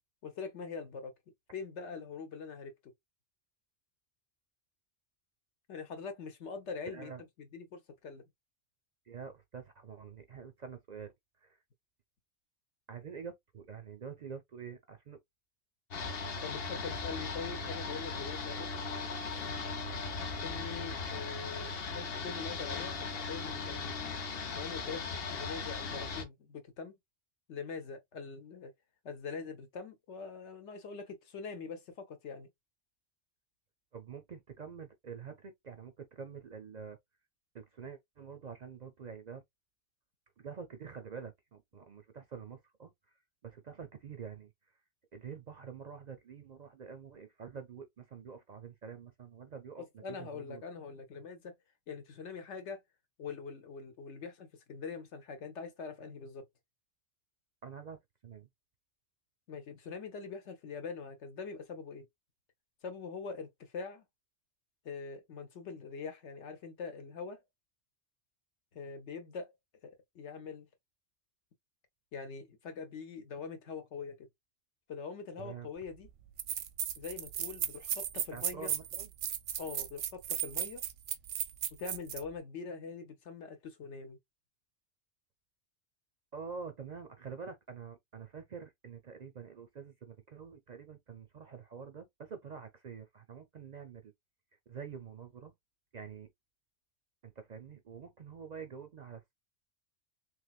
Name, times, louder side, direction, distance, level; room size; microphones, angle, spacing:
voice 1, 0.2-1.1 1.5-2.7 5.7-7.1 7.4-8.2 16.4-18.7 20.4-24.0 24.5-27.0 27.5-28.7 29.0-32.5 49.8-51.5 51.9-52.8 53.2-56.4 59.5-62.1 62.8-64.1 64.8-67.4 68.7-69.5 69.8-70.7 72.1-74.3 74.9-76.1 77.0-78.7 79.6-80.8 81.7-84.2, left 5 dB, 80° left, 1.2 m, -43 dB
voice 2, 6.9-7.2 9.1-11.1 11.4-11.6 12.9-15.2 33.9-37.0 37.5-39.4 40.4-42.9 43.4-44.5 45.1-50.6 57.6-58.5 75.4-75.7 78.3-79.1 86.3-94.1 94.7-95.5 95.9-96.3 97.2-99.3, right 6 dB, 50° right, 0.5 m, -47 dB
sound 1, 15.9-26.2, left 4 dB, 60° left, 0.9 m, -38 dB
sound 2, 75.8-75.9 76.4-82.2, right 10 dB, 90° right, 0.9 m, -36 dB
3.2 x 3.1 x 2.3 m
omnidirectional pair, 1.2 m